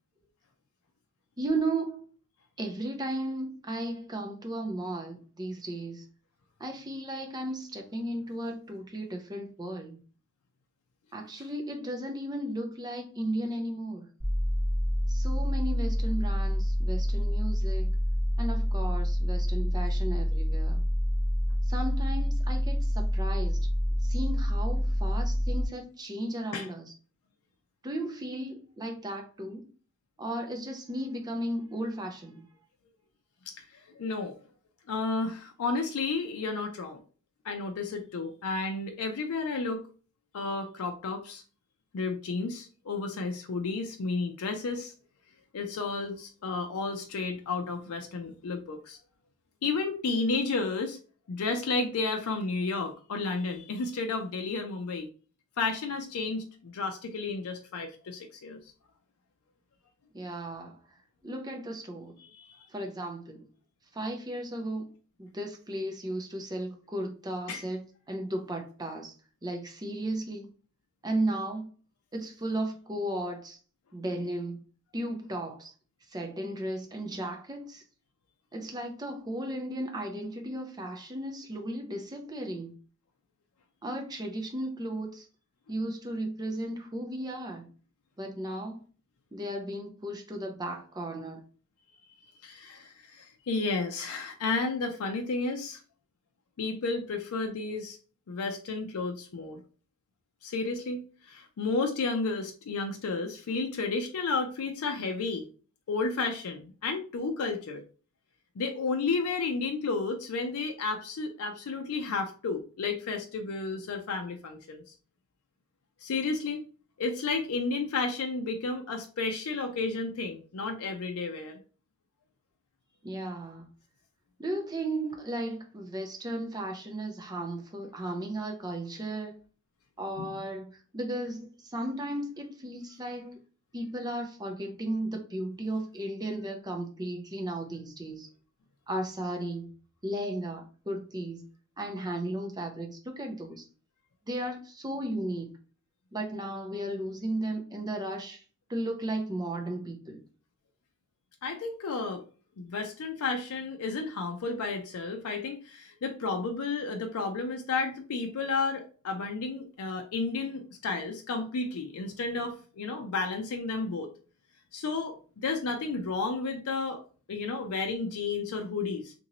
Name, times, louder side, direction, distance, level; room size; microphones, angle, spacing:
voice 1, 1.4-2.1 2.6-6.0 6.6-10.0 11.1-14.1 15.1-17.9 18.4-20.8 21.7-23.6 24.0-26.9 27.8-29.7 30.2-32.5 60.1-60.8 61.2-62.1 62.7-63.5 63.9-64.9 65.2-69.1 69.4-70.5 71.0-71.7 72.1-73.6 73.9-74.6 74.9-75.7 76.1-77.8 78.5-82.8 83.8-85.3 85.7-87.7 88.2-88.8 89.3-91.4 123.0-123.7 124.4-129.4 130.0-133.4 133.7-138.3 138.9-139.7 140.0-141.4 141.8-143.6 144.3-145.5 146.1-148.4 148.7-150.2, right 1 dB, 20° right, 0.6 m, -35 dB
sound 1, 14.2-25.7, equal, 5° left, 1.2 m, -27 dB
voice 2, 34.0-34.4 34.9-37.0 37.4-39.9 40.3-41.4 41.9-44.9 45.5-49.0 49.6-51.0 51.3-55.1 55.6-58.6 62.4-62.5 67.5-67.6 92.4-95.8 96.6-98.0 98.3-99.6 100.4-105.5 105.9-107.8 108.6-114.8 116.0-116.7 117.0-121.6 130.2-130.4 151.4-152.2 152.6-164.1 164.7-167.0 167.3-169.1, left 3 dB, 85° left, 0.4 m, -32 dB
2.9 x 2.6 x 2.8 m
head